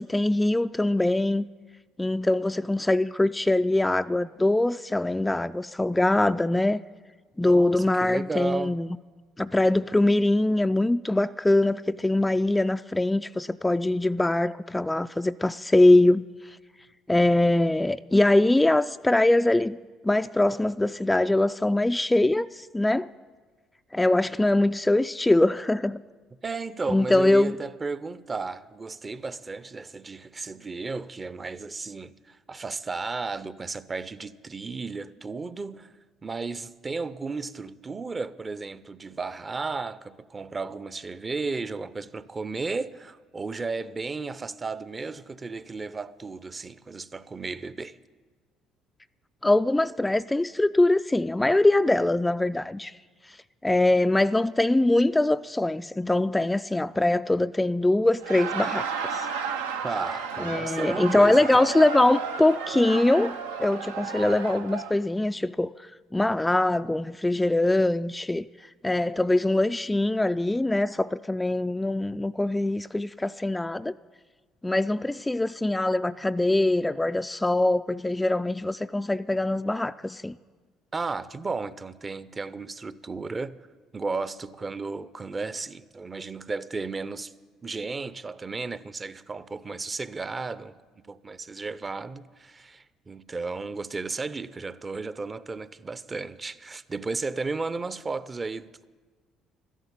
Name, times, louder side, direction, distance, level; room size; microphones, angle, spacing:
voice 1, 0.0-1.5 2.0-6.8 7.4-8.9 9.4-16.6 17.1-19.8 20.0-23.1 23.9-26.0 26.9-27.6 49.4-53.0 53.2-53.4 53.6-59.3 60.4-68.4 68.8-73.9 74.6-80.4, left 2 dB, 10° left, 0.3 m, -23 dB
voice 2, 7.4-8.8 26.4-35.9 36.2-48.0 59.8-61.7 80.9-83.6 83.9-87.3 87.6-90.8 91.1-98.8, right 4 dB, 30° right, 0.6 m, -34 dB
Laughter, 58.1-65.0, right 6 dB, 85° right, 0.7 m, -33 dB
13.0 x 11.0 x 8.2 m
hypercardioid pair, 55°, 0 cm